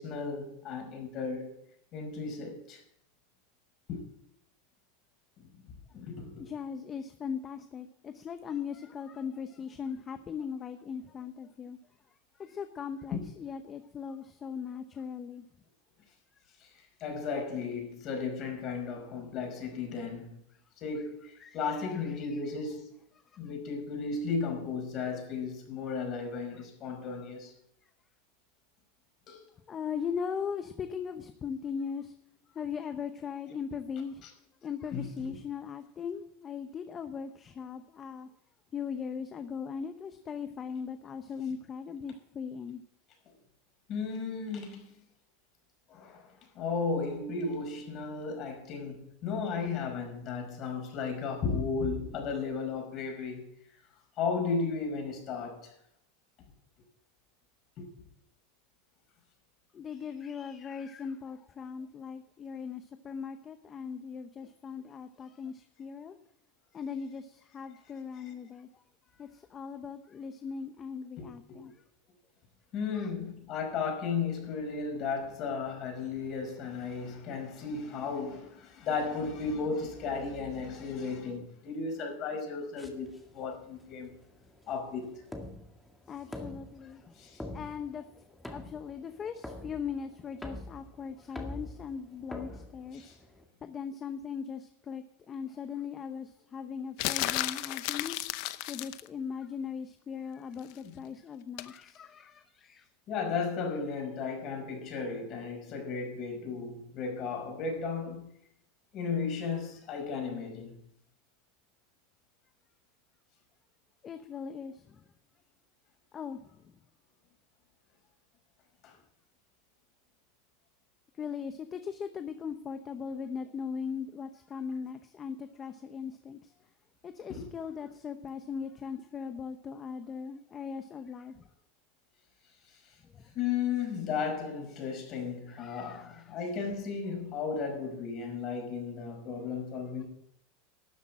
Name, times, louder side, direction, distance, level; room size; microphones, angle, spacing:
voice 1, 0.0-1.6 1.9-2.8 3.9-4.0 5.4-5.5 5.9-6.4 13.1-13.2 16.6-16.7 17.0-20.4 20.8-22.9 23.4-27.5 29.3-29.4 34.2-34.3 34.9-35.4 43.9-44.9 45.9-53.5 54.2-55.7 57.8-57.9 71.2-71.6 72.7-84.1 84.7-85.2 87.1-87.4 92.9-93.2 100.8-100.9 103.1-108.3 108.9-110.8 118.8-119.0 127.3-127.5 133.3-140.0, left 5 dB, 40° left, 5.4 m, -35 dB
voice 2, 6.4-11.8 12.4-15.4 21.4-22.4 23.3-23.4 29.7-32.2 32.5-34.2 34.6-38.3 38.7-42.8 59.7-66.2 66.7-68.8 69.1-71.7 72.9-73.1 86.1-87.1 87.5-93.1 93.6-98.2 98.7-102.9 114.0-115.0 116.1-116.5 121.2-126.5 127.0-131.5 133.1-133.3 135.5-136.4, left 6 dB, 25° left, 0.8 m, -39 dB
sound 1, 82.8-93.4, left 1 dB, 5° left, 1.9 m, -46 dB
sound 2, 97.0-99.1 101.6-101.8, left 17 dB, 60° left, 0.7 m, -33 dB
12.5 x 8.1 x 8.6 m
supercardioid pair, 135°, 0 cm